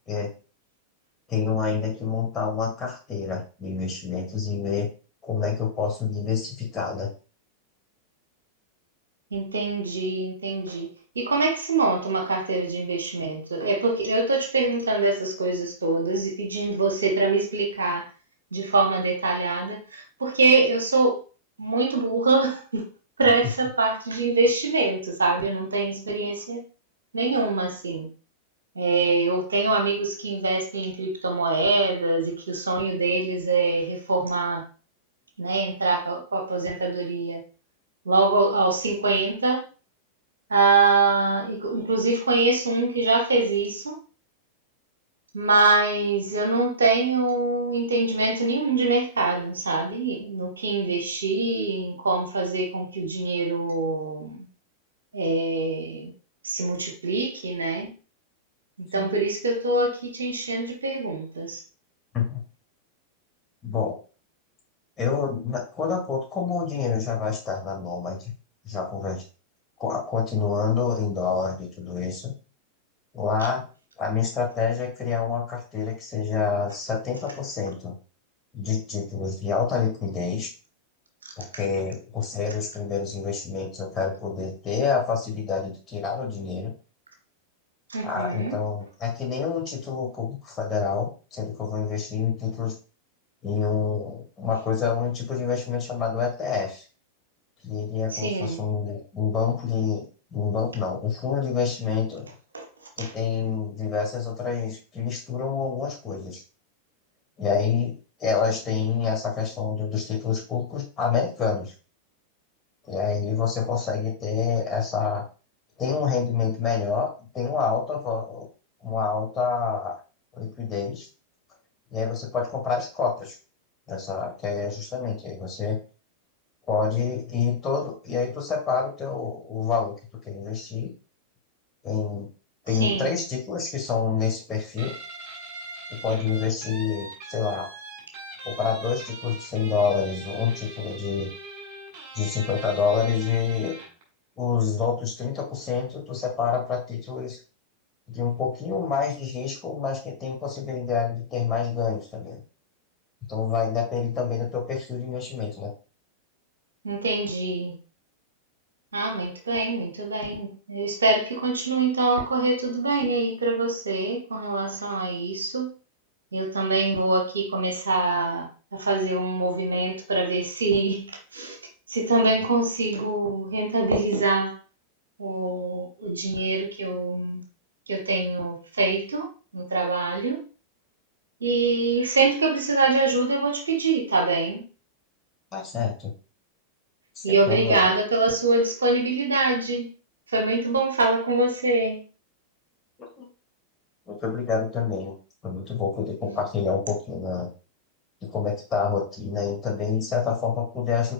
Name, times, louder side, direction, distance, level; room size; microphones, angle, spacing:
voice 1, 1.3-4.9 5.2-7.1 58.9-59.1 62.1-62.4 63.6-63.9 65.0-68.3 68.6-69.2 69.8-72.3 73.1-73.6 74.0-78.0 78.5-80.5 81.4-86.7 88.0-92.7 93.4-96.8 97.6-102.3 103.0-106.4 107.4-107.9 108.2-111.7 112.9-115.2 115.8-118.5 118.8-119.9 120.3-121.1 121.9-123.3 123.9-125.8 126.7-129.9 130.2-130.9 131.8-132.3 132.7-135.0 135.9-137.7 138.4-141.3 142.1-143.7 144.4-147.4 148.1-152.4 153.3-155.7 185.5-186.1 187.2-187.9 193.0-193.3 194.1-195.1 195.4-197.5 198.2-201.1, left 6 dB, 25° left, 1.9 m, -27 dB
voice 2, 9.3-10.9 11.2-18.1 18.5-21.2 21.6-22.8 23.2-26.6 27.1-28.1 28.8-34.6 35.4-37.4 38.0-39.6 40.5-44.0 45.3-54.5 55.1-56.1 56.4-57.9 58.8-61.6 87.9-88.5 98.1-98.6 102.5-102.6 103.0-103.1 132.8-133.2 156.8-157.8 158.9-165.7 166.3-171.6 171.9-174.6 175.2-177.4 177.9-179.3 179.5-180.4 181.4-184.6 187.2-189.9 190.3-192.0 196.2-196.4, right 3 dB, 75° right, 1.0 m, -24 dB
Guitar, 134.8-144.0, right 2 dB, 35° right, 1.6 m, -41 dB
5.4 x 4.2 x 2.2 m
figure-of-eight pair, 90°, 0 cm